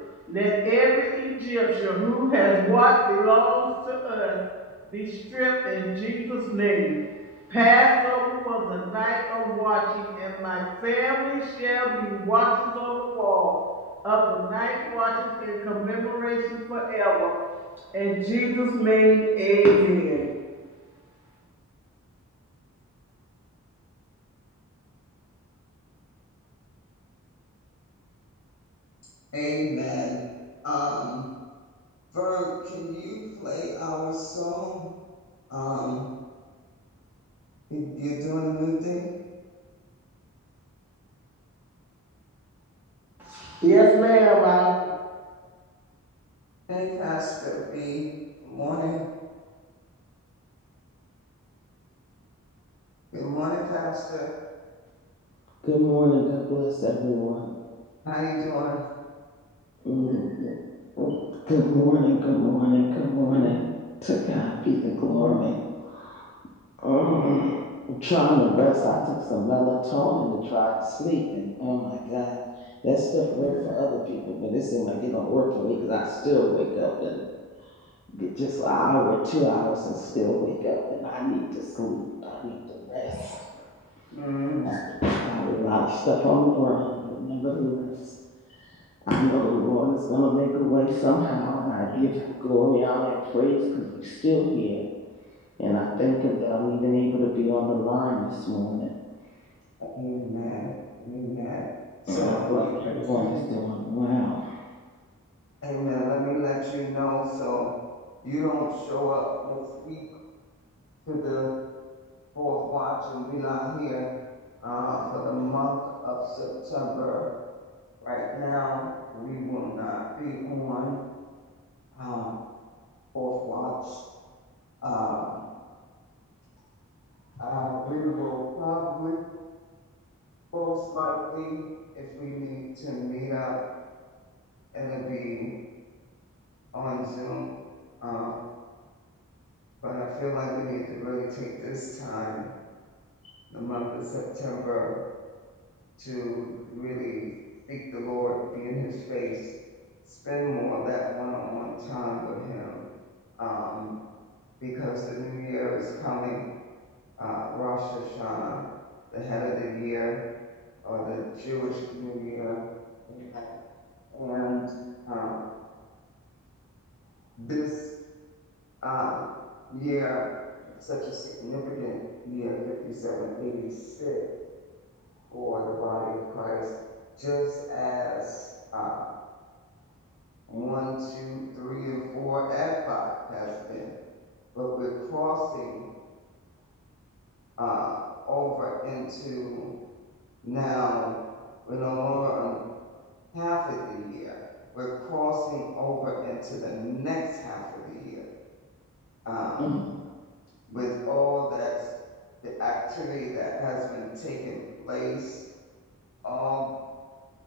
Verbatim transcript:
Let every Egyptian who has what belongs to us be stripped in Jesus' name. Passover was a night of watching, and my family shall be watchers on the wall of the night watches in commemoration forever. In Jesus' name, amen. Amen. Um, Vern, can you play our song? Um, you're doing a new thing? Yes, ma'am. Hey, Pastor B. Good morning. Good morning, Pastor. Good morning. God bless everyone. How you doing? Mm-hmm. Good morning, good morning, good morning. To God be the glory. Mm-hmm. I'm trying to rest. I took some melatonin to try to sleep, and oh my God, that's different for other people, but it seems like it don't work for me because I still wake up and get just an hour, two hours, and still wake up, and I need to sleep. I need to rest. Mm-hmm. I have a lot of stuff on the brain, but nevertheless, I know the Lord is going to make a way somehow, and I give Him glory, honor, and praise because we're still here. And I thank Him that I'm even able to be on the line this morning. Amen. Amen. So everyone is doing well. Amen. Let me let you know so you don't show up this week to the fourth watch and we're not here uh, for the month of September. Right now, we will not be on um, fourth watch. Uh, uh, we will probably, most likely, if we need to meet up, it'll be on Zoom. Um, but I feel like we need to really take this time, the month of September, to really seek the Lord, be in His face, spend more of that one-on-one time with Him, um, because the new year is coming, uh, Rosh Hashanah, the head of the year, or the Jewish New Year, and um, this uh, year, such a significant year, fifty-seven eighty-six, for the body of Christ, just as uh, one, two, three, and four, and five has been. But we're crossing uh, over into now, we're no longer on half of the year. We're crossing over into the next half of the year. Um, mm-hmm. With all that, the activity that has been taking place, all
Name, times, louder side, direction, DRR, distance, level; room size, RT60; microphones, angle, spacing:
voice 1, 0.3-4.4 4.9-7.0 7.5-13.6 14.0-17.3 17.9-20.3 43.2-44.8, right 1 dB, 10° right, -6 dB, 0.7 m, -22 dB
voice 2, 29.3-30.2 30.6-31.3 32.1-34.9 35.5-36.1 37.7-39.1 46.7-48.1 48.4-49.1 53.1-54.3 58.0-58.8 63.3-63.7 65.1-65.4 67.1-67.4 68.6-69.0 73.2-73.8 84.1-84.7 91.9-92.2 100.0-101.6 102.0-103.5 105.6-107.7 108.2-110.1 111.1-111.5 112.3-114.1 114.6-117.3 118.0-121.0 121.9-122.3 123.1-124.0 124.8-125.4 127.4-129.2 130.5-131.7 131.9-133.5 134.7-135.5 136.7-137.6 138.0-138.4 139.8-142.5 143.5-145.0 146.0-147.3 147.7-149.5 150.2-152.8 153.4-154.0 154.6-156.4 157.2-158.6 159.1-160.2 160.8-162.6 163.1-163.6 164.1-164.7 165.0-165.4 167.4-167.8 168.8-169.2 169.7-170.2 170.6-172.0 172.2-174.2 175.3-176.7 177.2-179.0 180.5-183.9 184.5-185.8 187.6-188.0 188.2-189.7 190.4-191.2 191.6-192.6 193.3-194.4 194.7-198.2 199.2-199.7 200.7-201.7 202.4-205.4 206.2-206.7, left 1 dB, 65° left, -6 dB, 0.8 m, -30 dB
voice 3, 55.6-57.5 59.8-60.5 61.0-61.1 61.5-63.6 64.0-65.5 65.8-66.3 66.8-67.6 67.9-72.4 72.8-77.2 78.1-83.6 84.6-87.9 89.1-94.8 95.6-98.9 102.1-104.6 199.6-199.8, left 1 dB, 30° left, -4 dB, 0.3 m, -24 dB
4.0 x 2.3 x 3.3 m, 1.5 s
head